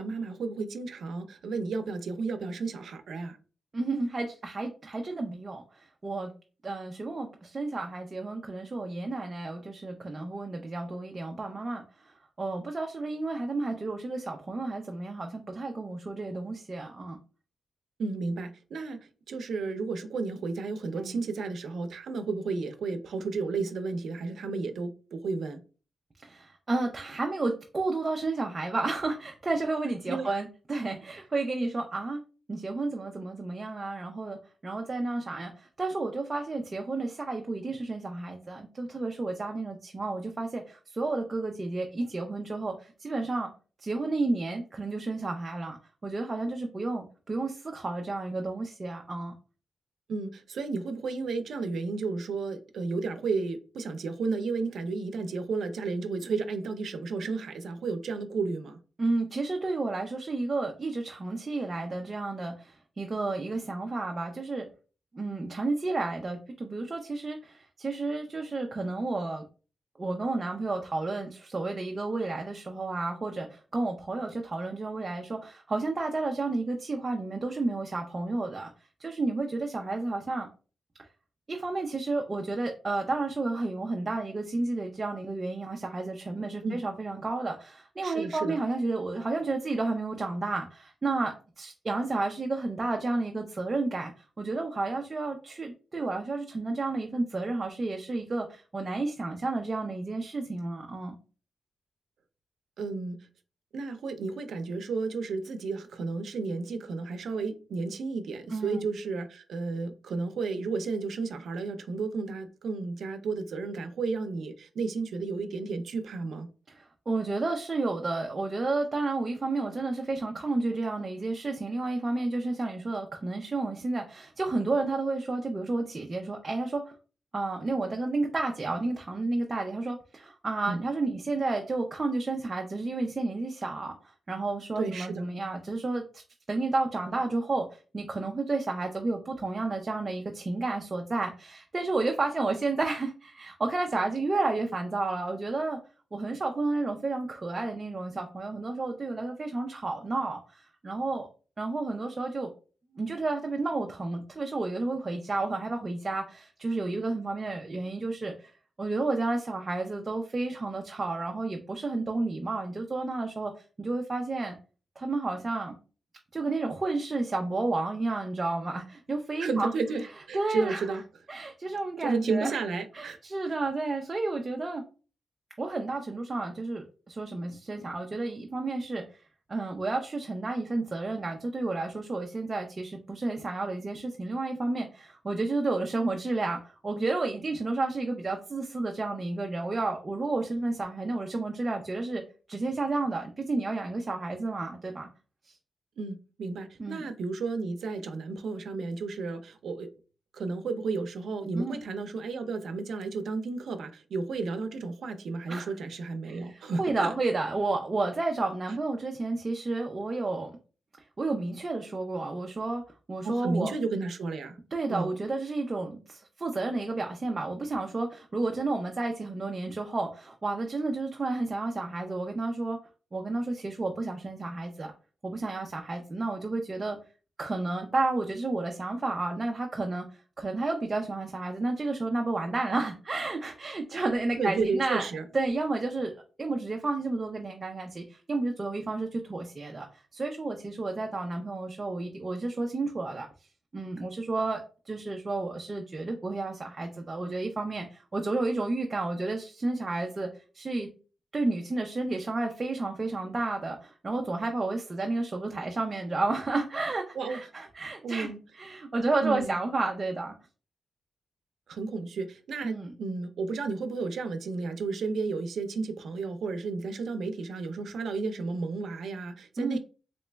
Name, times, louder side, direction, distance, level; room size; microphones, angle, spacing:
voice 1, 0.0-3.4 18.0-19.0 19.3-25.6 30.1-30.3 50.1-58.8 86.6-86.8 88.0-88.6 102.8-103.2 103.7-116.5 130.7-130.8 134.8-135.3 169.4-171.0 172.0-173.2 196.0-199.9 200.3-207.1 213.2-214.6 214.9-215.1 234.4-235.2 257.2-257.4 258.0-258.4 259.2-259.6 261.7-269.8, right 4 dB, 80° right, 0.5 m, -32 dB
voice 2, 3.7-6.3 6.6-12.1 12.4-17.2 21.0-21.2 26.2-32.2 32.5-34.4 34.6-43.5 43.8-49.3 59.0-64.6 65.1-69.4 70.0-78.7 79.0-80.5 81.0-81.1 81.5-94.1 94.4-101.2 108.5-108.8 116.7-126.9 127.3-136.0 136.5-145.8 146.1-151.3 151.6-152.5 152.9-158.5 158.8-163.5 163.8-164.6 165.0-165.8 166.3-169.7 170.3-170.8 171.3-172.6 172.9-174.8 175.6-179.2 179.5-192.2 192.5-195.1 195.4-195.5 196.8-197.0 201.5-201.8 205.5-205.7 206.2-210.5 211.0-212.8 213.1-213.7 214.7-222.8 223.1-224.9 225.2-227.0 227.4-230.1 230.4-235.0 235.3-243.3 243.7-250.3 250.5-250.9 251.3-260.3 262.6-262.9 269.6-269.8, right 3 dB, 25° right, 0.4 m, -31 dB
4.0 x 2.9 x 2.2 m
wide cardioid pair, 170°, 0 cm